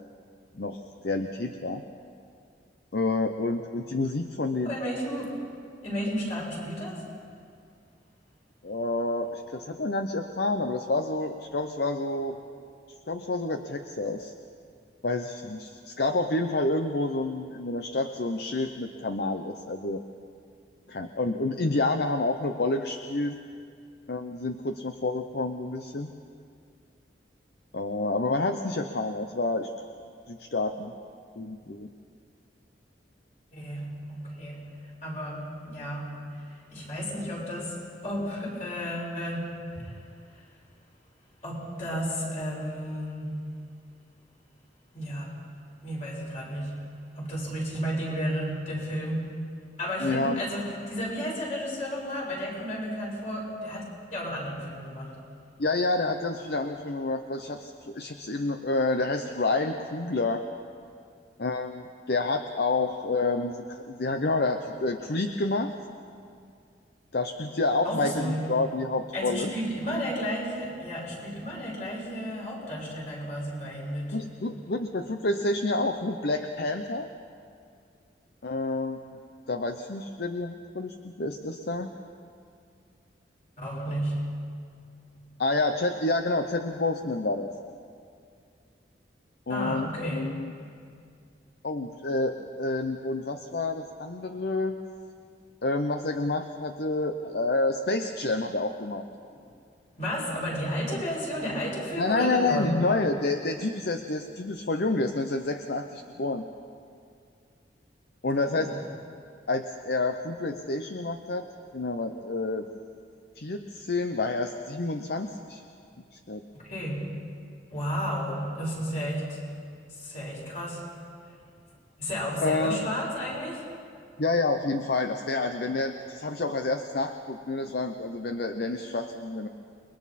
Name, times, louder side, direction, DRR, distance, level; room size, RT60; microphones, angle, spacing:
voice 1, 0.5-1.8 2.9-4.7 8.6-12.4 13.1-14.3 15.0-20.0 20.9-23.4 24.1-26.1 27.7-29.7 30.3-30.9 31.4-31.9 50.0-50.4 55.6-60.4 61.4-65.7 67.1-69.5 74.1-77.1 78.4-79.0 79.5-81.9 85.4-87.5 89.5-90.5 91.6-94.8 95.6-99.0 100.9-101.0 102.0-106.4 108.2-108.7 109.5-111.4 111.7-112.7 113.4-115.6 116.1-116.4 122.4-122.9 124.2-129.5, left 2 dB, 60° left, 6 dB, 0.8 m, -29 dB
voice 2, 4.6-5.4 5.8-7.1 33.5-40.0 40.3-40.5 41.4-43.6 44.9-45.4 45.8-49.4 49.8-53.9 54.1-55.2 67.8-68.5 69.1-74.3 83.6-84.4 89.5-90.8 99.3-99.4 100.0-103.1 108.4-108.8 116.5-117.3 117.7-119.5 119.9-120.9 121.2-121.3 122.0-123.7, equal, 40° left, -4 dB, 5.7 m, -33 dB
29.0 x 21.5 x 4.3 m, 2.3 s
head